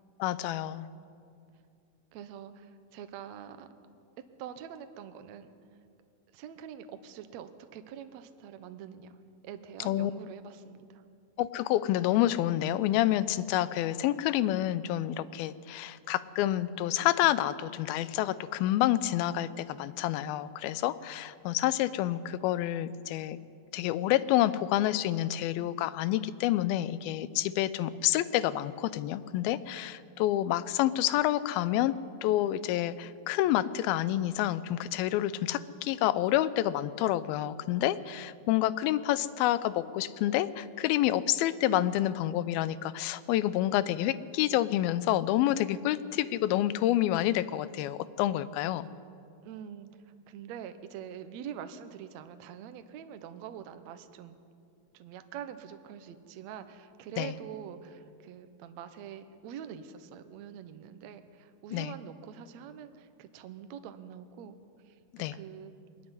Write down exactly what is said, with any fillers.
맞아요. 그래서 제가 했던 최근에 했던 거는 생크림이 없을 때 어떻게 크림 파스타를 만드느냐에 대한 어. 연구를 해 봤습니다. 어 그거 근데 너무 좋은데요. 왜냐하면 진짜 그 생크림은 좀 이렇게 가끔 또 사다 놔도 좀 날짜가 또 금방 지나갈 때가 많잖아요. 그래서 어 사실 좀 그거를 이제 되게 오랫동안 보관할 수 있는 재료가 아니기 때문에 이게 집에 좀 없을 때가 많거든요. 근데 또 막상 또 사러 가면 또 이제 큰 마트가 아닌 이상 좀 그 재료를 좀 찾기가 어려울 때가 많더라고요. 근데 뭔가 크림 파스타가 먹고 싶은데 크림이 없을 때 만드는 방법이라니까 어 이거 뭔가 되게 획기적이면서 너무 되게 꿀팁이고 너무 도움이 많이 될 것 같아요. 어떤 걸까요? 음 근데 이제 미리 말씀드리자면 당연히 크림을 넣은 거보다는 맛이 좀 좀 약간은 부족할 수 있지만 네. 그래도 그 어떤 맛의 우유는 있었어요. 우유는 있는데 네. 우유만 넣고 사실 하면 그 점도도 안 나오고 네. 그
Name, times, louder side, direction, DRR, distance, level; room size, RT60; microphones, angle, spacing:
voice 1, 0.2-0.9 9.8-10.1 11.4-23.4 23.7-31.9 32.2-48.9 57.2-57.3 61.7-61.9 65.1-65.3, left 13 dB, 85° left, 15 dB, 2.5 m, -28 dB
voice 2, 2.1-3.7 4.4-5.5 6.3-9.2 9.4-11.0 49.4-54.4 54.9-64.6 64.8-65.7, right 9 dB, 70° right, 9 dB, 1.7 m, -45 dB
22.0 x 13.0 x 9.7 m, 2.4 s
omnidirectional pair, 4.2 m